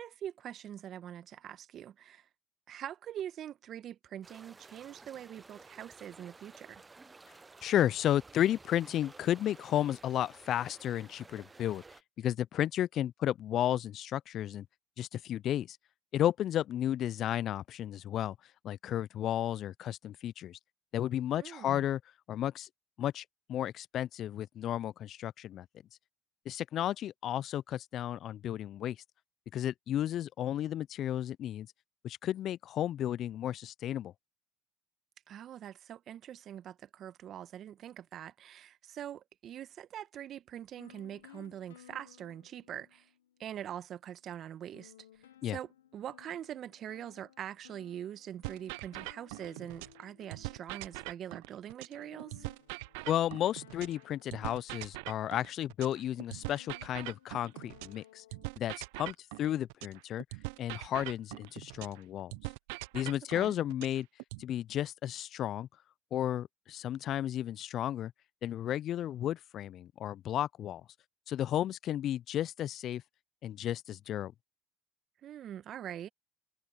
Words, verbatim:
A few questions that I wanted to ask you. How could using three D printing change the way we build houses in the future? Sure. So three D printing could make homes a lot faster and cheaper to build because the printer can put up walls and structures in just a few days. It opens up new design options as well, like curved walls or custom features that would be much Mm, harder or much much more expensive with normal construction methods. This technology also cuts down on building waste because it uses only the materials it needs, which could make home building more sustainable. oh, that's so interesting about the curved walls. I didn't think of that. So, you said that three D printing can make home building faster and cheaper, and it also cuts down on waste. Yeah. So, what kinds of materials are actually used in three D printed houses, and are they as strong as regular building materials? Well, most three D printed houses are actually built using a special kind of concrete mix that's pumped through the printer and hardens into strong walls. These Okay. materials are made to be just as strong or sometimes even stronger than regular wood framing or block walls, so the homes can be just as safe and just as durable. Hmm, all right.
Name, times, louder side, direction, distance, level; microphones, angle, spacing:
voice 1, 0.0-2.3 2.7-6.8 21.4-21.8 35.3-43.1 43.4-44.9 45.5-52.5 63.3-63.5 75.2-76.1, right 10 dB, 55° right, 1.3 m, -44 dB
sound 1, 4.2-12.0, right 3 dB, 20° right, 0.6 m, -55 dB
voice 2, 7.6-11.8 12.2-14.7 15.0-15.8 16.1-18.4 18.6-20.6 20.9-22.0 22.3-22.7 23.0-25.7 26.5-29.0 29.5-31.7 32.0-34.1 45.4-45.6 53.1-58.2 58.6-60.2 60.6-62.3 62.9-64.1 64.4-65.7 66.1-68.1 68.4-70.8 71.3-73.0 73.4-74.3, left 11 dB, 55° left, 0.3 m, -33 dB
Dark Instrumental, 40.8-43.7 44.2-44.3 44.7-55.4 56.1-58.5, left 11 dB, 90° left, 0.8 m, -59 dB
sound 2, 48.4-50.0 50.3-54.0 54.3-58.0 58.3-62.0 62.3-64.4, right 25 dB, 75° right, 0.6 m, -42 dB
hypercardioid pair, 70°, 0 cm